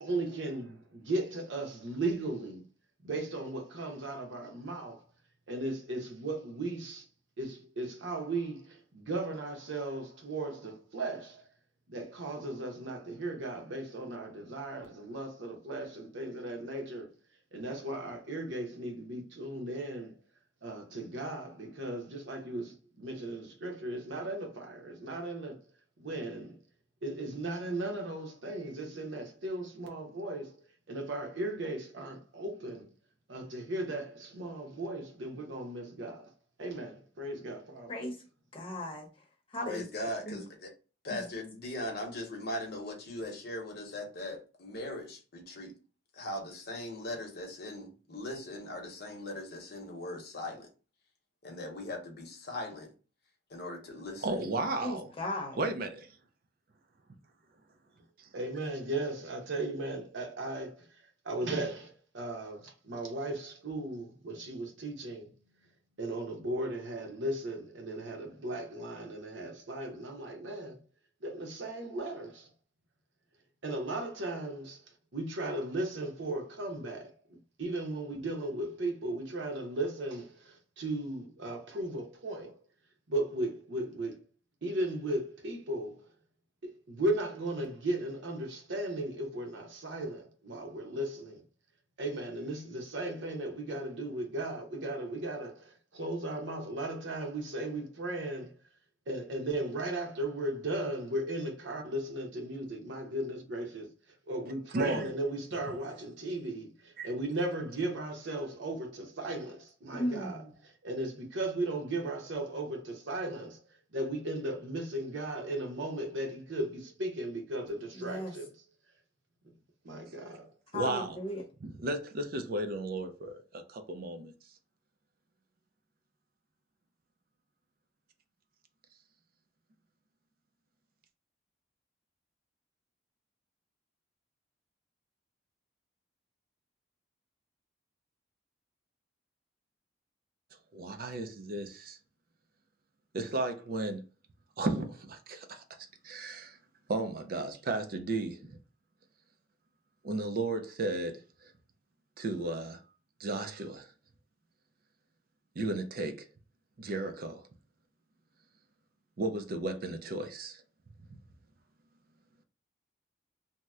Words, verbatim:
only can get to us legally based on what comes out of our mouth, and it's it's what we it's it's how we govern ourselves towards the flesh that causes us not to hear God based on our desires, the lust of the flesh, and things of that nature. And that's why our ear gates need to be tuned in uh, to God, because just like you was mentioned in the scripture, it's not in the fire, it's not in the wind, it, it's not in none of those things. It's in that still small voice. And if our ear gates aren't open uh, to hear that small voice, then we're gonna miss God. Amen. Praise God. Father. Praise God. How Praise is- God, because Pastor Dion, I'm just reminded of what you had shared with us at that marriage retreat, how the same letters that's in listen are the same letters that's in the word silent, and that we have to be silent in order to listen. Oh, wow. God. Wait a minute. Amen. Yes, I tell you, man, I I, I was at uh, my wife's school when she was teaching, and on the board it had listen, and then it had a black line, and it had silent. And I'm like, man, they're the same letters. And a lot of times we try to listen for a comeback. Even when we're dealing with people, we try to listen to uh, prove a point. But with, with, with even with people, we're not going to get an understanding if we're not silent while we're listening. Amen. And this is the same thing that we got to do with God. We got to we got to close our mouth. A lot of times we say we're praying, and, and then right after we're done, we're in the car listening to music. My goodness gracious. Or we praying, and then we start watching T V, and we never give ourselves over to silence. My mm-hmm. God. And it's because we don't give ourselves over to silence that we end up missing God in a moment that he could be speaking because of distractions. Yes. My God. Wow. Let's let's just wait on the Lord for a couple moments. Why is this? It's like when, oh my gosh, oh my gosh, Pastor D, when the Lord said to uh, Joshua, you're going to take Jericho, what was the weapon of choice?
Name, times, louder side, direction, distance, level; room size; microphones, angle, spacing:
voice 1, 0.0-2.6 3.0-5.0 5.5-7.1 7.4-11.5 11.9-17.1 17.5-20.2 20.6-25.6 26.0-26.6 27.0-30.6 30.9-32.9 33.3-36.3 36.6-37.9 58.3-65.3 66.0-70.8 71.2-72.5 73.6-74.8 75.1-82.6 83.1-84.2 84.6-86.1 86.6-91.4 92.0-98.6 99.1-118.6 119.8-120.5, right 1 dB, 85° right, 0.9 m, -36 dB
voice 2, 38.5-39.1 39.5-39.9 40.2-40.4 41.1-41.3 54.8-55.6 109.9-110.5 117.9-118.3 120.7-121.4, left 1 dB, 30° left, 0.8 m, -36 dB
voice 3, 39.7-40.7 41.0-45.7 46.2-50.7 51.4-52.9 53.5-54.3, left 1 dB, 55° left, 0.9 m, -39 dB
voice 4, 54.2-55.1 55.6-56.1 58.2-58.3 104.7-105.0 107.0-107.1 120.7-121.2 121.6-124.3 140.7-142.0 143.1-144.0 144.6-145.6 146.0-146.6 146.9-148.6 150.0-151.2 152.2-152.8 153.2-153.9 155.6-156.3 156.8-157.4 159.2-160.6, right 2 dB, 50° right, 0.4 m, -34 dB
2.8 x 2.0 x 3.4 m
head